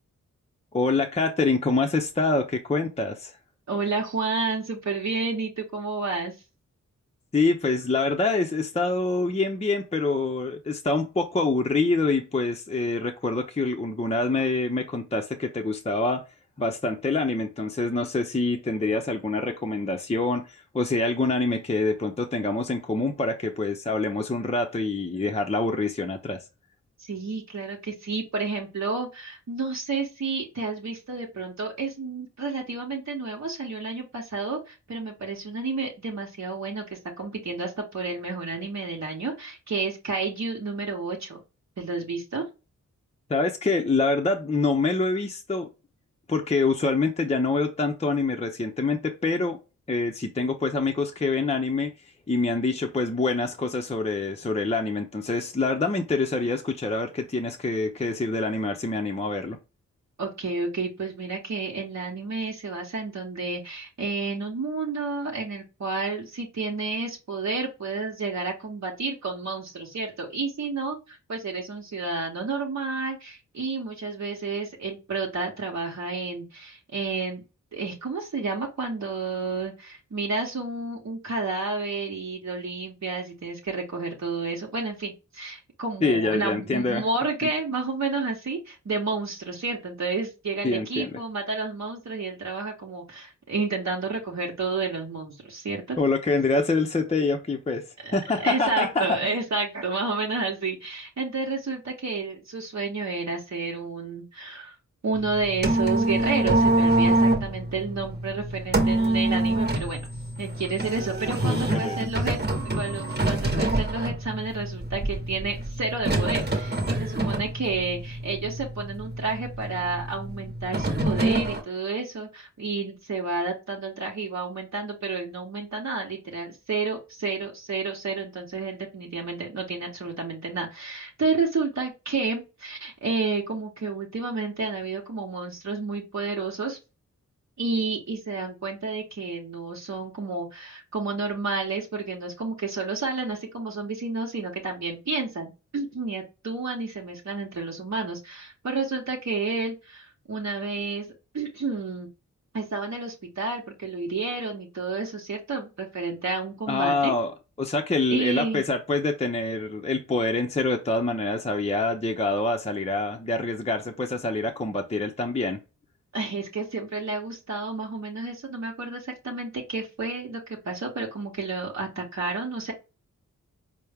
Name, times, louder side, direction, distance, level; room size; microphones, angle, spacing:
voice 1, 0.7-3.4 7.3-16.2 16.6-26.4 43.3-45.7 46.3-49.6 49.9-51.9 52.3-59.6 86.0-87.0 87.4-87.5 90.6-91.2 96.0-99.4 111.4-112.0 156.7-157.3 157.6-165.6, left 3 dB, 20° left, 0.6 m, -26 dB
voice 2, 3.7-6.4 27.0-41.4 41.8-42.5 60.2-77.4 77.7-96.0 98.0-98.1 98.4-104.7 105.0-110.0 110.4-112.4 112.8-136.8 137.6-151.1 151.3-152.1 152.5-157.1 158.1-158.6 166.1-172.7, right 4 dB, 55° right, 1.0 m, -30 dB
sound 1, 105.1-121.6, right 1 dB, 30° right, 1.1 m, -26 dB
4.4 x 2.1 x 3.5 m
cardioid pair, 45°, 32 cm